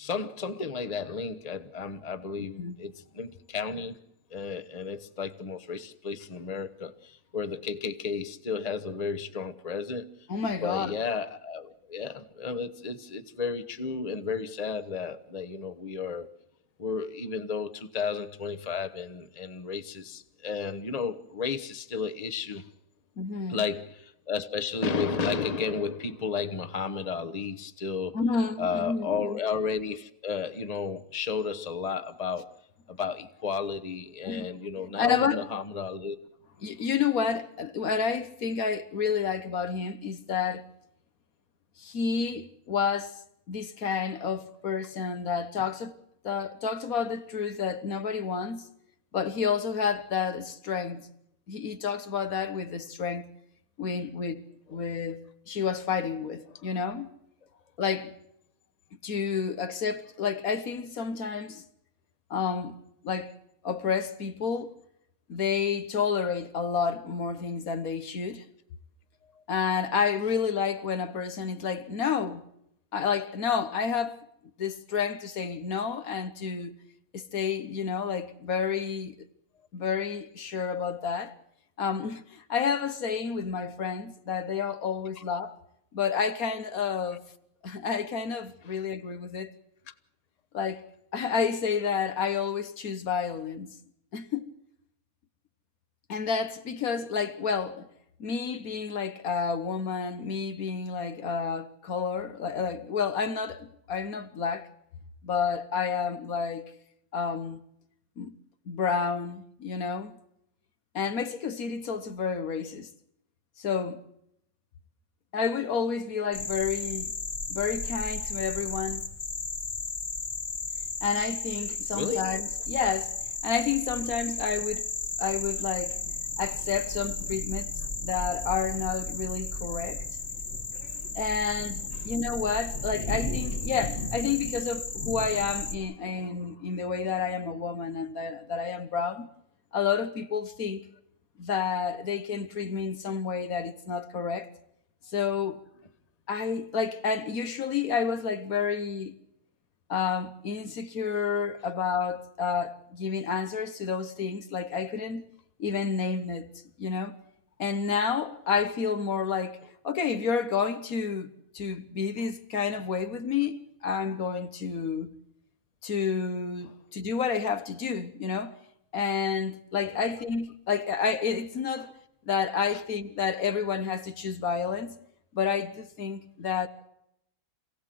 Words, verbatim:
some something like that link. I I'm, I believe it's Lincoln County, uh, and it's like the most racist place in America, where the K K K still has a very strong presence. Oh my But god. yeah, uh, yeah, well, it's it's it's very true and very sad that that you know we are we're even though two thousand twenty-five and and racist and you know race is still an issue, Mm-hmm. like especially with like again with people like Muhammad Ali still Mm-hmm. uh al- Mm-hmm. already uh you know showed us a lot about about equality, Mm-hmm. and you know not And only about Muhammad Ali. you, you know what? What I think I really like about him is that he was this kind of person that talks ab- that talks about the truth that nobody wants, but he also had that strength. He, he talks about that with the strength with with with she was fighting with, you know, like to accept. Like I think sometimes, um, like oppressed people, they tolerate a lot more things than they should, and I really like when a person is like no, I like no, I have the strength to say no and to stay, you know, like very very sure about that. um I have a saying with my friends that they all always laugh, but I kind of I kind of really agree with it. Like I say that I always choose violence, and that's because like, well, me being like a woman, me being like a color, like, like well, i'm not i'm not black, but I am like um brown, you know. And Mexico City, it's also very racist, so I would always be like very very kind to everyone. And I think Really? sometimes, yes, and I think sometimes i would I would like accept some treatments that are not really correct. And you know what, like I think, yeah, I think because of who I am in in, in the way that I am a woman and that, that I am brown, a lot of people think that they can treat me in some way that it's not correct. So I like, and usually I was like very um, insecure about uh, giving answers to those things. Like I couldn't even name it, you know. And now I feel more like, okay, if you're going to to be this kind of way with me, I'm going to to to do what I have to do, you know. And like I think, like I, it's not that I think that everyone has to choose violence, but I do think that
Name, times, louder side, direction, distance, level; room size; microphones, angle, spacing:
voice 1, 0.0-4.0 4.3-10.2 10.6-16.3 16.8-22.7 23.5-28.2 28.6-32.5 32.9-36.2 54.7-54.8 89.9-90.0 121.9-122.4 124.5-124.6 169.9-170.0, left 5 dB, 30° left, 1.0 m, -33 dB
voice 2, 10.3-11.0 23.2-23.6 28.1-29.4 34.2-34.5 35.0-35.5 36.6-40.7 41.8-43.2 43.5-45.9 46.2-48.7 49.1-51.1 51.5-53.3 53.8-54.4 54.7-57.1 57.8-58.1 59.0-61.6 62.3-62.8 63.0-63.3 63.6-64.7 65.3-68.4 69.5-72.4 72.9-74.2 74.6-76.7 77.1-79.1 79.7-81.4 81.8-85.6 85.9-87.2 87.6-89.5 90.5-90.8 91.1-93.7 94.1-94.5 96.1-97.9 98.2-104.7 105.2-106.7 107.1-107.6 108.2-108.3 108.7-110.2 110.9-112.9 113.6-114.0 115.3-117.1 117.5-119.0 121.0-123.2 123.4-124.9 125.2-126.0 126.4-127.7 128.0-130.0 131.1-139.3 139.7-140.8 141.4-144.5 145.1-145.6 146.3-149.1 149.9-155.3 155.6-156.5 156.8-157.2 157.6-159.6 159.8-165.1 165.8-168.6 168.9-171.9 172.3-174.9 175.3-176.7, left 6 dB, 80° left, 1.7 m, -30 dB
sound 1, 116.3-135.8, left 3 dB, 65° left, 2.9 m, -34 dB
27.0 x 17.0 x 7.7 m
omnidirectional pair, 1.5 m